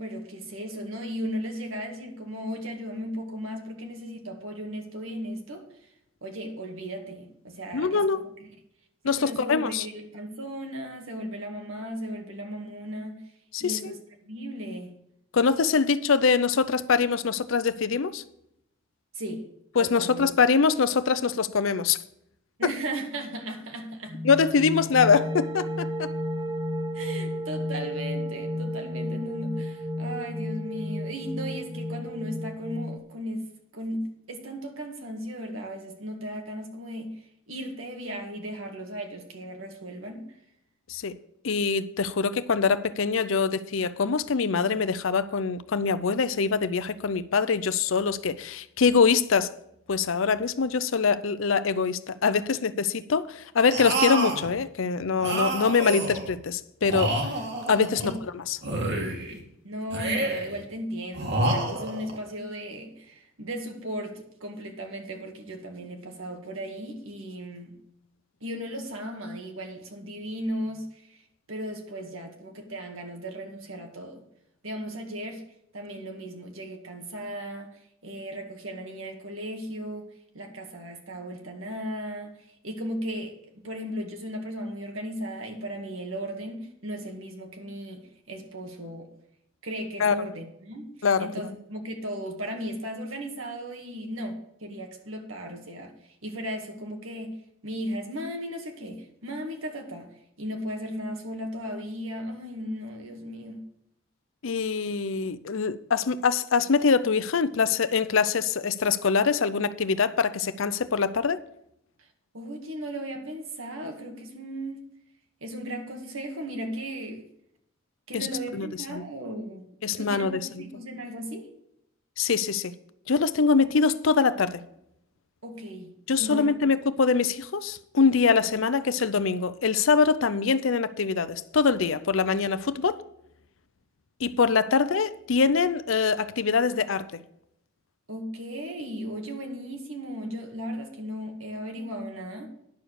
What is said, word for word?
pero ¿qué es eso, no? Y uno les llega a decir como, oye, ayúdame un poco más porque necesito apoyo en esto y en esto. Oye, olvídate. O No, sea, no, es como no. que si Nos los uno se corremos. vuelve panzona, se vuelve la mamá, se vuelve la mamona, Sí, y eso es sí. terrible. ¿Conoces el dicho de nosotras parimos, nosotras decidimos? Sí, Pues nosotras totalmente. parimos, nosotras nos los comemos. No decidimos nada. Totalmente, totalmente, no, no. Ay, Dios mío. Y no, y es que cuando uno está como con es, con es tanto cansancio, de verdad, a veces no te da ganas como de irte de viaje y dejarlos a ellos que resuelvan. Sí, y te juro que cuando era pequeña yo decía, ¿cómo es que mi madre me dejaba con, con mi abuela y se iba de viaje con mi padre y yo solos? ¿Qué, qué egoístas? Pues ahora mismo yo soy la, la egoísta. A veces necesito, a ver, que los quiero mucho, ¿eh? Que no, no, no me malinterpretes, pero a veces no puedo más. No, no, no, igual te entiendo. O sea, este es un espacio de, de support completamente porque yo también he pasado por ahí y, y uno los ama, igual son divinos, pero después ya como que te dan ganas de renunciar a todo. Digamos, ayer también lo mismo, llegué cansada, eh, recogí a la niña del colegio, la casa estaba vuelta a nada, y como que, por ejemplo, yo soy una persona muy organizada y para mí el orden no es el mismo que mi esposo cree que es Claro, orden, ¿no? claro, Entonces, claro. como que todo para mí está desorganizado y no, quería explotar, o sea, y fuera de eso, como que mi hija es mami, no sé qué, mami, ta, ta, ta, y no puede hacer nada sola todavía, ay, no, Dios mío. ¿Y l- has, has- has metido a tu hija en clase- en clases extraescolares, alguna actividad para que se canse por la tarde? Oye, no lo había pensado, creo que es un, es un gran consejo, mira que, que no Eso lo es había mano de santo. pensado. Es ¿Tú mano tienes de a tus santo. hijos en algo así? Sí, sí, sí. Yo los tengo metidos toda la tarde. Ok, Yo no, solamente me ocupo de mis hijos un día a la semana, que es el domingo. El sábado también tienen actividades, todo el día. Por la mañana fútbol y por la tarde tienen eh, actividades de arte. ok, oye, buenísimo. Yo la verdad es que no he averiguado nada.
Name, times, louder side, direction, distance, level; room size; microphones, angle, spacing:
voice 1, 0.0-5.9 6.2-8.0 8.4-8.5 9.0-13.2 13.6-14.0 14.2-14.9 19.1-19.5 19.8-20.3 22.6-24.2 26.9-40.4 58.0-58.2 59.6-67.8 68.4-74.2 74.6-75.4 75.7-80.0 80.3-89.1 89.6-90.9 91.2-103.7 112.0-112.1 112.3-114.9 115.4-117.3 118.1-121.5 125.4-126.7 138.1-142.5, equal, 80° right, 2.1 m, -36 dB
voice 2, 7.7-8.2 9.0-9.8 13.5-13.8 15.3-18.2 19.8-22.0 24.2-26.1 40.9-41.2 41.4-49.5 49.9-57.3 57.7-58.6 90.0-90.3 91.0-91.3 104.4-111.4 118.1-118.3 118.5-118.7 118.9-119.0 119.8-120.6 122.2-122.7 123.1-124.6 126.1-133.0 134.2-137.2, left 5 dB, 75° left, 0.6 m, -24 dB
sound 1, 24.1-33.0, left 1 dB, 25° right, 0.7 m, -32 dB
sound 2, 53.7-54.5 55.2-56.3 56.8-58.2 58.6-59.4 59.9-60.6 61.1-62.2, right 2 dB, 55° right, 2.2 m, -28 dB
10.5 x 7.0 x 6.4 m
head